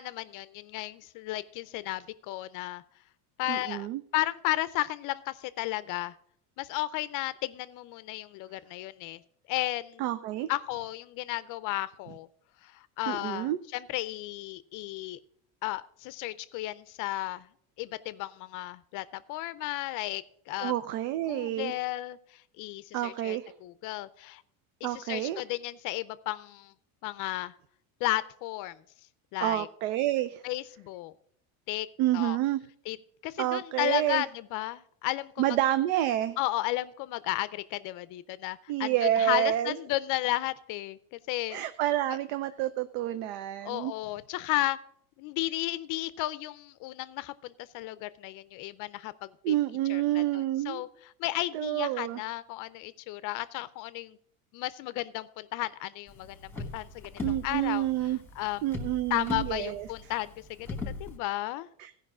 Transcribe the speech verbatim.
Naman yun, yun nga yung like yung sinabi ko na pa Mm. parang para sa'kin lang kasi talaga, mas okey na tignan mo muna yung lugar na yun, eh. And Okey. ako yung ginagawa ko, ah, Mm. siyempre i i ah, se-search ko yan sa iba't ibang mga plataporma like, um, Okey. Google, ise-search ko yan sa Okey. Google. Ise-search ko Okey. din yan sa iba pang mga platforms like Okey. Facebook, TikTok, Mhm. it kasi dun talaga Okey. 'di ba, alam ko mag Madami, eh. oo, alam ko mag-a-agree ka 'di ba dito na andun halos Yes. nandun na lahat, eh, kasi Marami kang matututunan. Oo, tsaka hindi hindi ikaw yung unang nakapunta sa lugar na yun, yung iba nakapagpi-picture na dun. Mm. So, may idea ka True. na kung anong itsura at saka kung ano yung mas magandang puntahan, ano yung magandang puntahan sa ganitong araw, Mm. um, Mm, tama ba yung yes. puntahan ko sa ganito, 'di ba?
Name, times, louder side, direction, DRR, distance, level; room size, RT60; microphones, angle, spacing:
voice 1, 0.0-2.8 3.4-3.9 4.1-6.1 6.6-9.2 9.5-10.1 10.5-12.3 12.6-15.2 15.6-17.5 17.8-20.7 21.3-24.4 24.8-26.7 27.0-27.5 28.0-28.8 29.3-29.7 30.4-31.1 31.7-31.9 32.1-32.4 32.9-33.0 33.2-35.6 36.4-41.6 42.1-42.2 43.6-44.8 45.2-49.6 49.9-54.2 54.5-57.1 57.4-57.9 58.4-58.6 59.1-60.3 60.6-61.7, left 17 dB, 45° left, 16 dB, 0.5 m, -34 dB
voice 2, 3.5-4.0 10.0-10.5 13.1-13.6 20.6-21.7 22.9-23.5 24.8-25.4 29.4-30.4 32.0-32.6 33.4-34.2 35.4-36.4 38.7-39.8 41.5-43.9 49.4-50.8 51.5-52.2 57.2-58.2 58.6-59.9 61.8-61.9, right 13 dB, 80° right, 12 dB, 0.6 m, -28 dB
sound 1, 56.1-61.2, left 3 dB, 5° left, 1.3 m, -39 dB
14.0 x 5.4 x 6.0 m, 0.65 s
cardioid pair, 145°, 44 cm